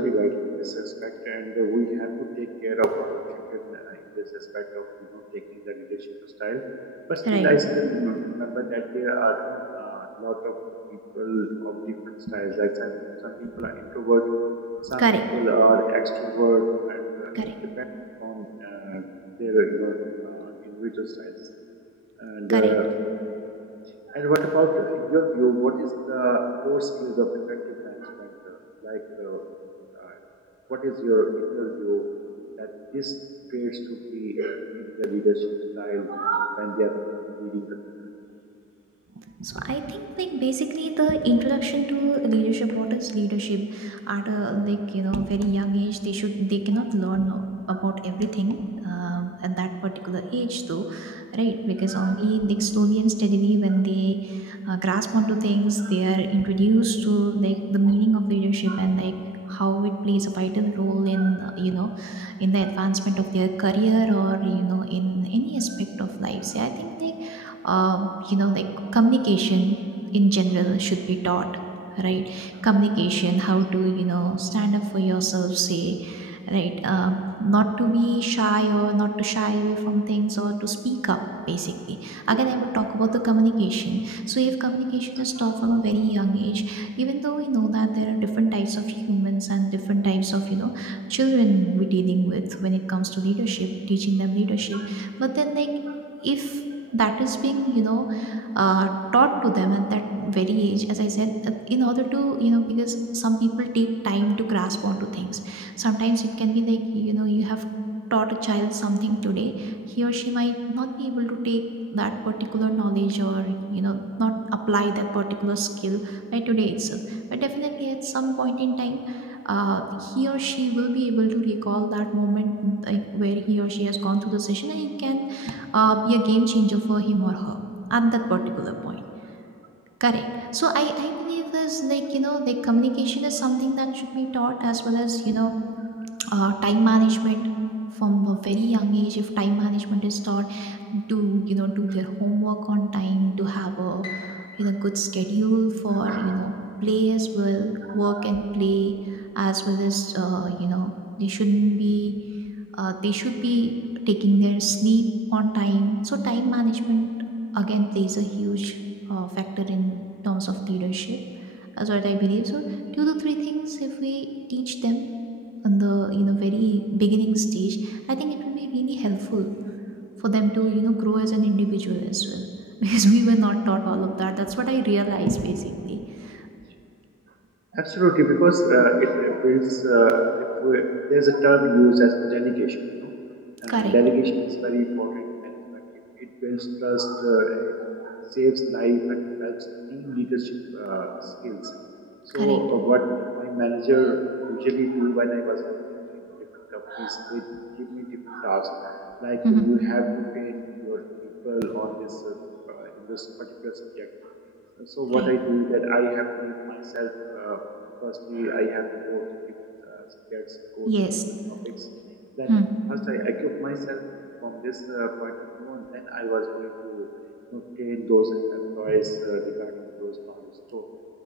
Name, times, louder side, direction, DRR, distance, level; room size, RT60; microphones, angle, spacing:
voice 1, 0.0-2.1 2.4-6.0 6.4-6.6 7.1-10.6 10.9-12.9 13.2-14.3 14.8-17.3 17.8-17.9 18.2-19.0 19.4-20.0 20.2-21.3 22.2-22.9 24.1-28.6 28.8-29.4 30.0-30.2 30.7-32.0 32.6-33.2 33.5-35.4 35.8-37.0 37.3-37.7 47.7-47.8 51.9-52.1 58.7-58.8 61.1-61.6 62.6-62.7 82.3-82.4 85.4-85.5 94.7-94.9 144.6-144.7 146.0-146.4 147.9-148.3 177.7-183.1 183.6-185.6 186.2-189.6 189.9-191.8 192.3-193.1 193.4-195.8 196.7-197.4 197.8-200.0 200.3-202.3 202.7-204.1 204.9-207.6 208.0-209.2 209.9-210.1 210.3-210.9 211.8-211.9 212.3-212.6 212.9-214.0 214.4-215.3 215.6-217.1 217.5-220.8, right 2 dB, 50° right, 8 dB, 0.6 m, -25 dB
voice 2, 7.3-7.6 12.3-12.4 13.4-13.7 15.0-15.3 17.3-17.5 22.5-22.8 39.4-47.4 47.7-59.1 59.5-68.7 68.9-69.8 70.1-71.5 72.0-81.2 81.5-95.7 96.2-96.6 96.9-107.6 108.1-111.7 111.9-127.6 127.9-129.0 130.0-130.2 130.5-135.5 136.2-137.5 138.0-144.0 144.6-146.5 146.8-148.9 149.4-150.9 151.2-152.2 152.8-153.7 154.1-157.1 157.5-158.8 159.1-161.2 161.8-165.1 165.6-169.5 170.2-172.5 172.8-176.1 176.3-176.4 183.7-183.9 192.3-192.6 199.4-199.7 205.1-205.3 210.8-211.2 212.5-212.8 218.8-218.9, right 3 dB, 90° right, 9 dB, 0.6 m, -23 dB
Piano, 144.0-146.3, left 5 dB, 25° left, 1.4 m, -42 dB
13.5 x 9.7 x 4.1 m, 2.8 s
head